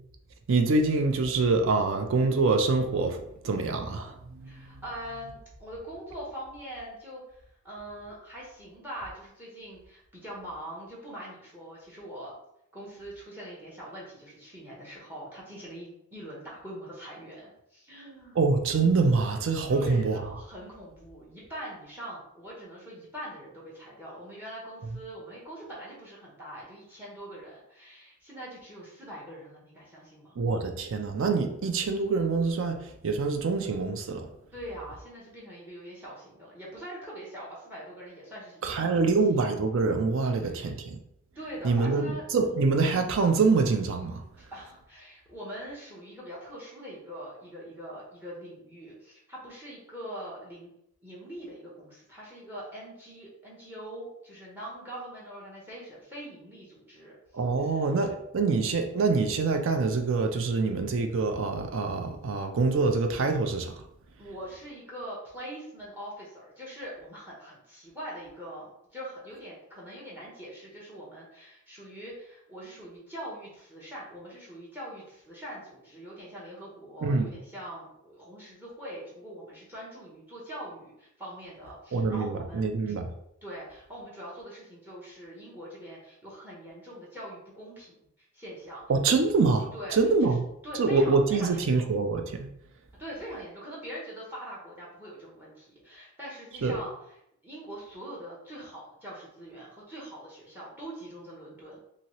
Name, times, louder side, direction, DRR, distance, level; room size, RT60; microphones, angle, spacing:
voice 1, 0.5-4.8 18.4-20.2 30.4-34.3 38.6-41.0 41.6-44.2 57.3-63.8 77.0-77.3 81.9-83.1 88.9-90.4 90.8-92.5 96.6-96.8, right 4 dB, 60° right, 6 dB, 0.4 m, -25 dB
voice 2, 4.4-12.3 12.7-18.4 19.7-30.4 34.5-39.2 40.3-40.7 41.3-42.6 44.4-50.7 51.0-57.2 57.7-57.9 64.2-82.9 83.4-88.8 89.7-90.4 90.6-91.9 93.0-96.9 97.4-101.8, right 1 dB, 10° right, -5 dB, 0.7 m, -43 dB
2.8 x 2.7 x 2.9 m, 0.76 s
head